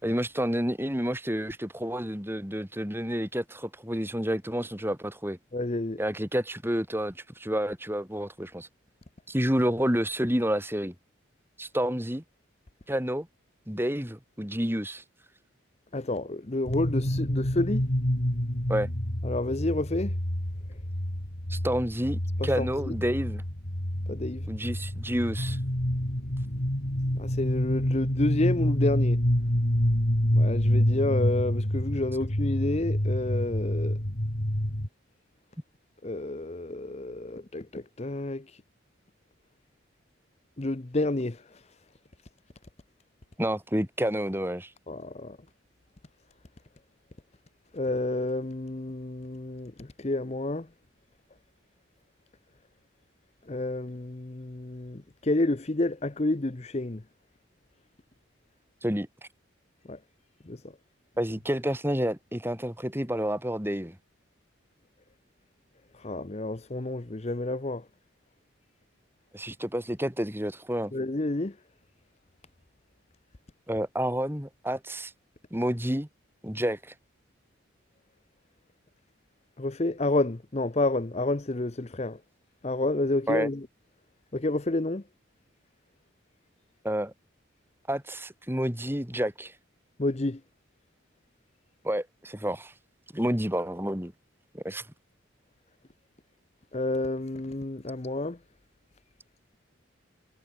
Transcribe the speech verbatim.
Vas-y, moi je t'en donne une, mais moi je te, je te propose de, de, de te donner les quatre propositions directement, sinon tu vas pas trouver. Vas-y, vas-y. Et avec les quatre, tu peux, toi, tu peux, tu vas, tu vas pouvoir trouver, je pense. Qui joue le rôle de Sully dans la série? Stormzy, Kano, Dave ou Gius? Attends, le rôle de, Ce- de Sully? Ouais. Alors vas-y, refais. Stormzy, C'est pas Kano, Stormzy, Dave pas Dave. ou Gi- Gius? Ah, c'est le, le deuxième ou le dernier? Ouais, je vais dire, euh, parce que vu que j'en ai aucune idée, euh, euh, tac, tac, tac. Le dernier. Non, c'était Kano, dommage. Voilà. Euh, ok, à moi. Euh, quel est le fidèle acolyte de Duchesne? Sully. Ouais, c'est ça. Vas-y, quel personnage a été interprété par le rappeur Dave? Ah, mais alors son nom, je vais jamais l'avoir. Si je te passe les quatre, peut-être que je vais trouver un. Vas-y, vas-y. Euh, Aaron, Hatz, Maudit, Jack. Refais Aaron. Non, pas Aaron. Aaron, c'est le, c'est le frère. Aaron, vas-y, ok, Ouais. vas-y. Ok, refais les noms. Euh, Hatz, Maudit, Jack. Moji. Ouais, c'est fort. Maudit, pardon, Maudit. Ouais. Euh, à moi.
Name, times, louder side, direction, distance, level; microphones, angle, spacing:
voice 1, 0.0-5.4 6.0-8.7 9.3-10.9 11.6-12.2 12.9-13.3 13.7-15.0 18.7-18.9 21.5-23.4 24.5-25.6 43.4-44.7 58.8-59.1 61.2-64.0 69.3-70.9 73.7-75.1 75.5-76.1 76.4-76.9 83.3-83.5 86.8-87.1 87.9-89.5 91.8-92.7 93.1-94.1 94.5-94.9, equal, 10° right, 3.8 m, -29 dB
voice 2, 5.5-6.0 15.9-17.9 19.2-20.1 22.4-22.9 24.1-24.5 27.2-29.2 30.3-34.0 36.0-38.5 40.6-41.6 44.9-45.4 47.7-50.7 53.5-57.0 59.9-60.0 60.5-60.6 65.9-67.8 70.9-71.5 79.6-82.2 82.6-83.7 84.3-85.0 90.0-90.4 96.7-98.4, left 2 dB, 30° left, 0.8 m, -29 dB
sound 1, 16.6-34.9, equal, 50° left, 3.6 m, -28 dB
head